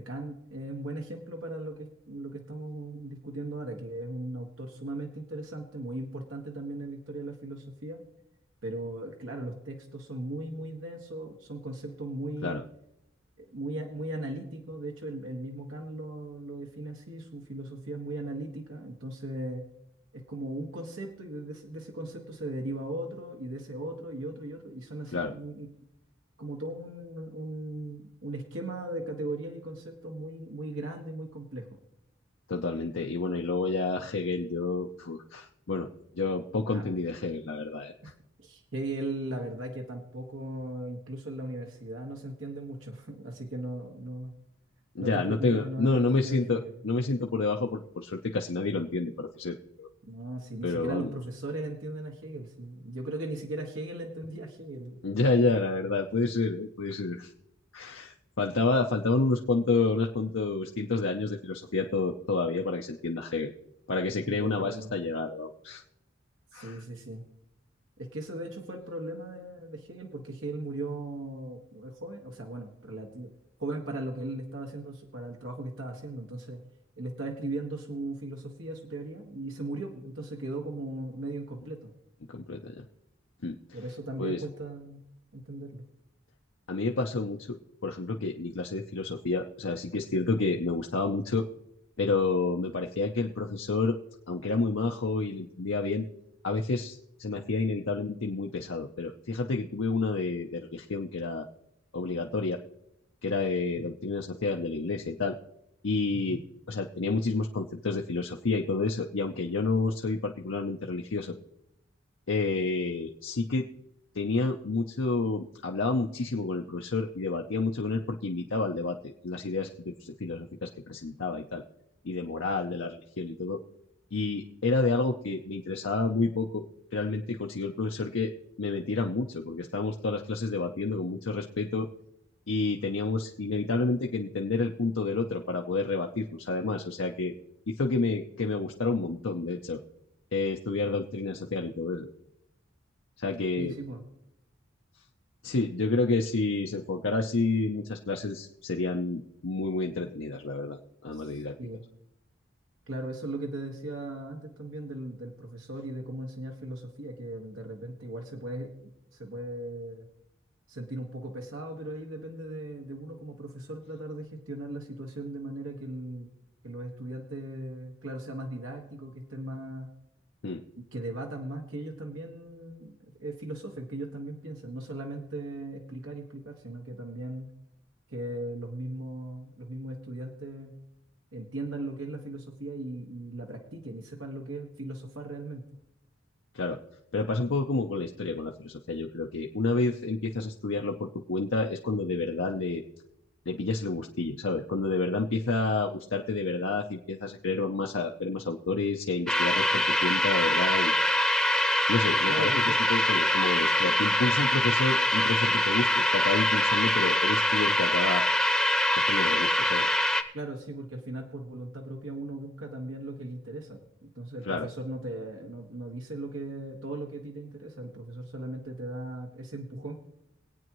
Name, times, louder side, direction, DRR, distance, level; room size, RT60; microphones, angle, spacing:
voice 1, 0.0-8.0 8.6-12.6 13.4-19.6 20.1-25.7 26.4-31.7 36.7-36.9 38.0-38.1 38.4-44.4 45.0-46.8 50.1-55.0 55.4-55.5 64.2-64.9 66.5-67.3 68.0-73.3 73.6-76.6 77.0-81.9 83.7-85.0 85.3-85.8 103.8-103.9 106.1-106.4 143.6-144.0 151.1-151.8 152.9-158.9 159.2-160.1 160.7-166.3 166.6-169.9 170.9-177.5 178.1-180.7 181.3-185.6 202.3-202.8 210.3-220.0, right 1 dB, 90° right, 1 dB, 1.6 m, -38 dB
voice 2, 32.5-35.9 36.1-37.9 44.9-49.9 50.6-51.1 55.0-57.3 57.7-63.5 63.9-65.8 66.5-66.8 82.3-82.8 83.4-83.6 84.2-84.4 86.7-87.6 87.8-91.5 92.0-94.0 94.3-96.1 96.4-101.5 101.9-102.6 103.2-105.4 105.8-106.4 106.7-111.4 112.3-113.7 114.1-121.6 122.0-123.6 124.1-126.6 126.9-128.3 128.6-131.9 132.5-137.3 137.7-139.8 140.3-142.1 143.2-143.7 145.4-151.5 170.4-170.6 186.5-186.8 187.1-192.8 193.5-200.9 201.9-202.5 202.9-208.2 208.9-209.9 214.5-214.7, left 3 dB, 80° left, 1 dB, 0.7 m, -29 dB
sound 1, 199.3-210.2, left 1 dB, 5° left, 0.8 m, -24 dB
23.5 x 8.8 x 3.1 m, 0.81 s
head